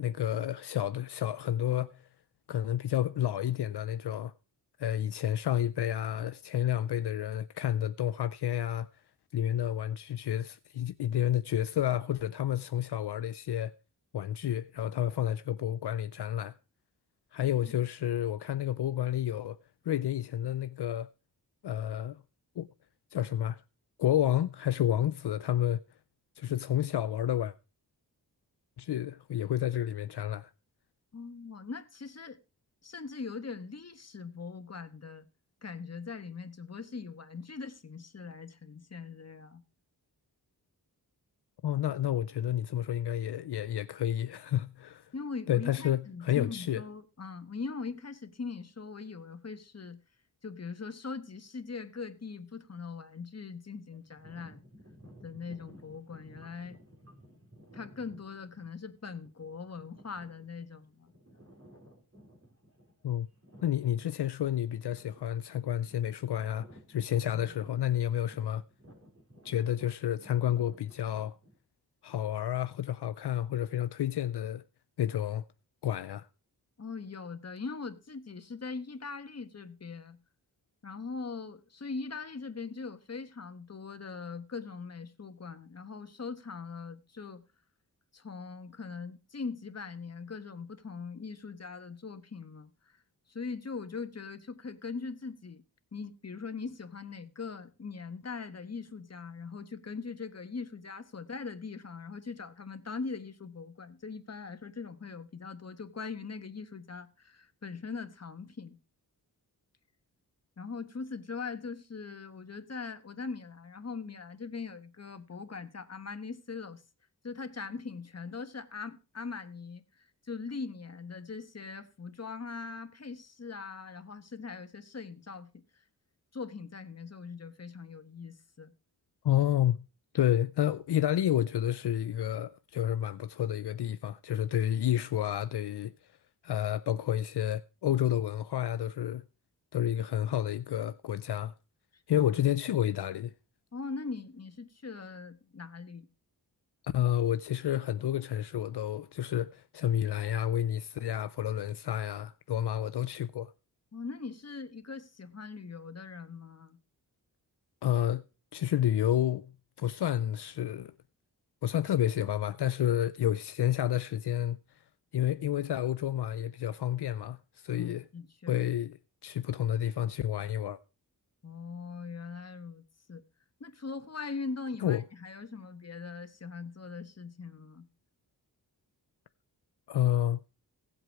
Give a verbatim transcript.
那个小的小很多可能比较老一点的那种，呃，以前上一辈啊、前两辈的人看的动画片呀、里面的玩具角色，以及里面的角色啊，或者他们从小玩的一些玩具，然后他们放在这个博物馆里展览。还有就是我看那个博物馆里有瑞典以前的那个呃，我叫什么国王还是王子，他们就是从小玩的玩具也会在这个里面展览。哦，那其实甚至有点历史博物馆的感觉在里面，只不过是以玩具的形式来呈现这样。哦，那那我觉得你这么说应该也也也可以，因为我对，我一但是开始很有听你趣。说，嗯，我因为我一开始听你说，我以为会是就比如说收集世界各地不同的玩具进行展览的那种博物馆，原来它更多的可能是本国文化的那种。嗯，那你你之前说你比较喜欢参观一些美术馆呀，就是闲暇的时候，那你有没有什么觉得就是参观过比较好玩儿啊，或者好看，或者非常推荐的那种馆呀？哦，有的，因为我自己是在意大利这边，然后所以意大利这边就有非常多的各种美术馆，然后收藏了就从可能近几百年各种不同艺术家的作品嘛，所以就我就觉得就可以根据自己，你比如说你喜欢哪个年代的艺术家，然后去根据这个艺术家所在的地方，然后去找他们当地的艺术博物馆。就一般来说，这种会有比较多，就关于那个艺术家本身的藏品。然后除此之外，就是我觉得在我在米兰，然后米兰这边有一个博物馆叫 Armani Silos，就是它展品全都是阿阿玛尼就历年的这些服装啊、配饰啊，然后甚至还有一些摄影照片作品在里面，所以我就觉得非常有意思。哦，对，那意大利我觉得是一个就是蛮不错的一个地方，就是对于艺术啊，对于呃包括一些欧洲的文化呀，都是都是一个很好的一个国家。因为我之前去过意大利，哦，那你你是去了哪里？呃，我其实很多个城市我都就是像米兰呀、威尼斯呀、佛罗伦萨呀、罗马我都去过。哦，那你是一个喜欢旅游的人吗？呃，其实旅游不算是不算特别喜欢吧，但是有闲暇的时间，因为因为在欧洲嘛，也比较方便嘛，所嗯，以的确。会去不同的地方去玩一玩。哦，原来如此。那除了户外运动以外，你我还有什么别的喜欢做的事情吗？呃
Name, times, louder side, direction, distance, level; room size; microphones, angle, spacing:
voice 1, 0.0-2.0 2.5-4.3 4.8-8.9 9.3-13.7 14.1-16.5 17.3-19.6 19.9-21.1 21.6-22.2 22.6-22.7 23.1-23.6 24.0-25.8 26.4-27.5 28.8-30.5 41.6-45.1 45.5-46.8 63.0-63.3 63.6-68.6 69.4-71.4 72.0-74.6 75.0-75.4 75.8-76.3 129.2-129.8 130.1-135.9 136.4-139.2 139.7-141.5 142.1-143.3 146.8-153.5 157.8-158.2 158.5-159.5 159.8-160.9 161.6-164.6 165.1-168.0 168.5-169.0 169.2-170.8 174.8-175.0 179.9-180.4, left 11 dB, 75° left, 0.5 m, -30 dB
voice 2, 31.1-32.4 32.8-35.3 35.6-39.6 45.1-50.0 50.4-54.6 55.2-56.8 57.7-61.1 76.8-80.2 80.8-87.4 88.1-92.7 93.3-95.6 95.9-108.8 110.6-116.8 117.2-125.5 126.3-128.7 142.1-142.5 143.7-146.1 153.9-156.8 167.7-168.6 171.4-172.8 173.1-173.2 173.6-177.9, left 4 dB, 40° left, 1.3 m, -41 dB
sound 1, 53.9-71.6, equal, 35° right, 4.7 m, -56 dB
16.5 x 7.9 x 4.6 m
wide cardioid pair, 95°, 40 cm